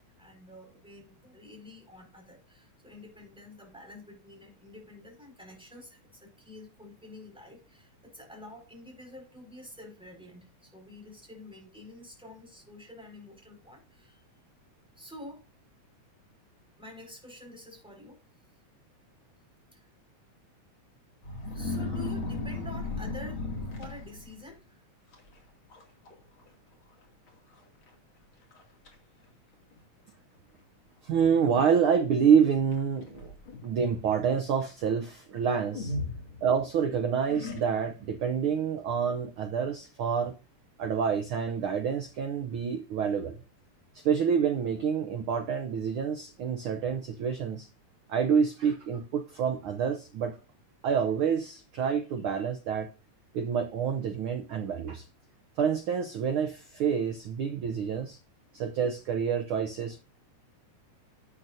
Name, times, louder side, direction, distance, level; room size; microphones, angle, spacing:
voice 1, 0.2-14.2 14.9-15.5 16.8-18.2 19.7-19.9 21.5-23.5 23.8-24.8, left 1 dB, ahead, 5.0 m, -48 dB
sound 1, 21.2-24.5 25.1-25.4 25.7-26.1 26.4-26.5 27.3-27.4 27.9-28.0 28.5-28.9 29.8-29.9 32.7-33.7 35.7-36.8 37.3-38.0, left 2 dB, 45° left, 3.1 m, -36 dB
voice 2, 31.0-33.3 33.6-36.0 36.4-40.3 40.8-43.4 43.9-47.7 48.1-50.4 50.8-52.9 53.3-55.1 55.6-58.2 58.5-60.0, right 7 dB, 85° right, 1.1 m, -27 dB
12.0 x 8.8 x 2.6 m
omnidirectional pair, 3.3 m